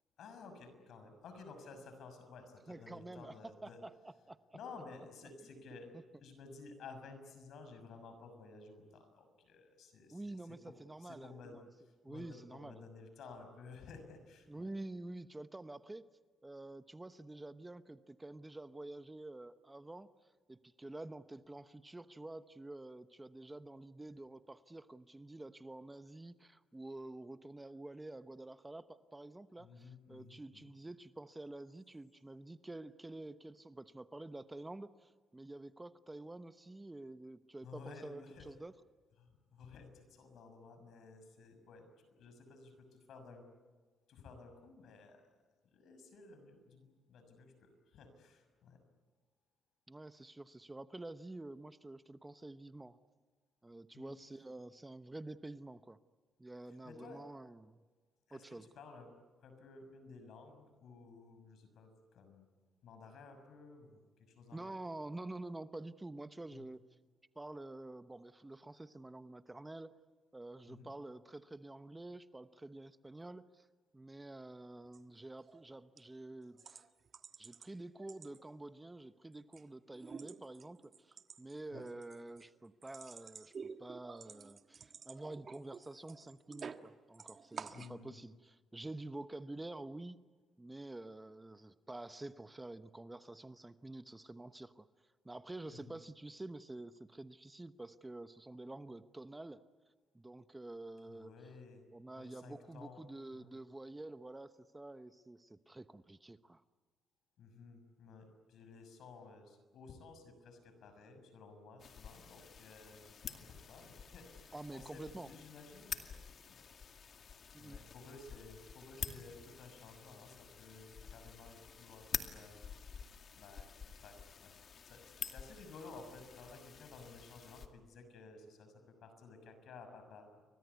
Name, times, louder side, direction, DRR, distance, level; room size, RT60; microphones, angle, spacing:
voice 1, 0.2-3.8 4.5-5.9 6.2-10.7 11.0-14.7 29.6-30.7 37.6-38.5 39.2-41.9 42.2-43.5 44.1-45.2 45.7-48.8 53.9-54.2 56.7-57.2 58.3-59.1 59.4-62.5 62.8-64.8 66.5-66.7 70.7-70.9 81.7-81.9 87.7-88.2 95.7-96.0 101.1-101.9 102.1-103.0 103.3-103.6 107.4-116.2 116.5-116.7 117.6-122.6 122.9-123.7 124.0-124.2 124.4-124.6 124.8-130.4, left 4 dB, 75° left, 8 dB, 6.4 m, -54 dB
voice 2, 2.7-3.9 4.3-4.4 10.1-11.6 12.0-12.8 14.5-16.1 16.4-20.1 20.5-38.7 49.9-53.0 53.6-56.0 56.4-57.8 58.3-58.7 64.5-66.8 67.3-69.9 70.3-73.7 73.9-76.8 77.4-90.2 90.6-94.9 95.2-99.6 100.1-101.3 101.9-106.6 114.5-115.3 117.5-117.8, right 2 dB, 15° right, 11 dB, 1.0 m, -48 dB
sound 1, 74.8-75.0 75.4-75.7 76.0-76.1 76.6-77.7 78.0-78.7 79.1-79.7 79.9-86.9 87.1-87.9, right 5 dB, 45° right, 1.4 m, -51 dB
sound 2, 111.8-127.7, left 6 dB, 55° left, 2.3 m, -48 dB
30.0 x 23.5 x 8.3 m, 1.4 s
cardioid pair, 90°, 0 cm